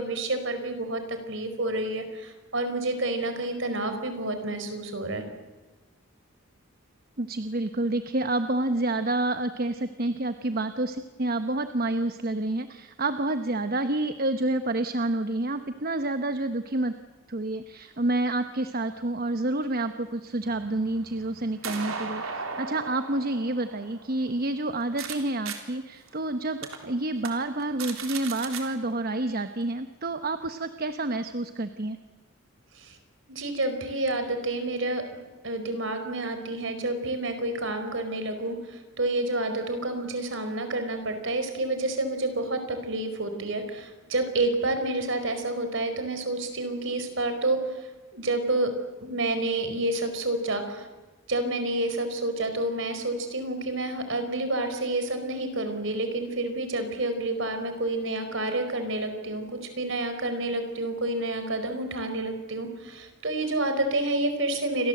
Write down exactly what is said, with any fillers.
भविष्य पर भी बहुत तकलीफ़ हो रही है और मुझे कहीं न कहीं तनाव भी बहुत महसूस हो रहा है। जी, बिल्कुल। देखिए, आप बहुत ज़्यादा अ, कह सकते हैं कि आपकी बातों से आप बहुत मायूस लग रही हैं। आप बहुत ज़्यादा ही अ, जो है परेशान हो रही हैं। आप इतना ज़्यादा जो है दुखी मत होइए। मैं आपके साथ हूँ और ज़रूर मैं आपको कुछ सुझाव दूँगी इन चीज़ों से निकलने के लिए। अच्छा, आप मुझे ये बताइए कि ये जो आदतें हैं आपकी, तो जब ये बार-बार होती हैं, बार-बार दोहराई जाती हैं, तो आप उस वक़्त कैसा महसूस करती हैं? जी, जब भी ये आदतें मेरे अ, दिमाग में आती हैं, जब भी मैं कोई काम करने लगूँ, तो ये जो आदतों का मुझे सामना करना पड़ता है, इसकी वजह से मुझे बहुत तकलीफ़ होती है। जब एक बार मेरे साथ ऐसा होता है, तो मैं सोचती हूँ कि इस बार तो जब मैंने ये सब सोचा जब मैंने ये सब सोचा तो मैं सोचती हूँ कि मैं अगली बार से ये सब नहीं करूँगी। लेकिन फिर भी जब भी अगली बार मैं कोई नया कार्य करने लगती हूँ, कुछ भी नया करने लगती हूँ, कोई नया कदम उठाने लगती हूँ, तो ये जो आदतें हैं ये फिर से मेरे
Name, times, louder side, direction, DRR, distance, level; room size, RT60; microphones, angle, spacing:
voice 1, 0.0-5.2 32.7-33.0 33.3-35.0 35.4-48.7 49.0-50.9 51.3-64.9, right 2 dB, 65° right, 8 dB, 4.6 m, -29 dB
voice 2, 7.2-16.9 17.3-32.0, right 2 dB, 45° right, 9 dB, 1.1 m, -29 dB
sound 1, 20.4-25.2 25.5-25.6 26.1-26.2 26.6-26.8 27.2-27.3 27.6-28.6, right 5 dB, 90° right, 3.8 m, -37 dB
29.0 x 24.0 x 7.9 m, 1.2 s
head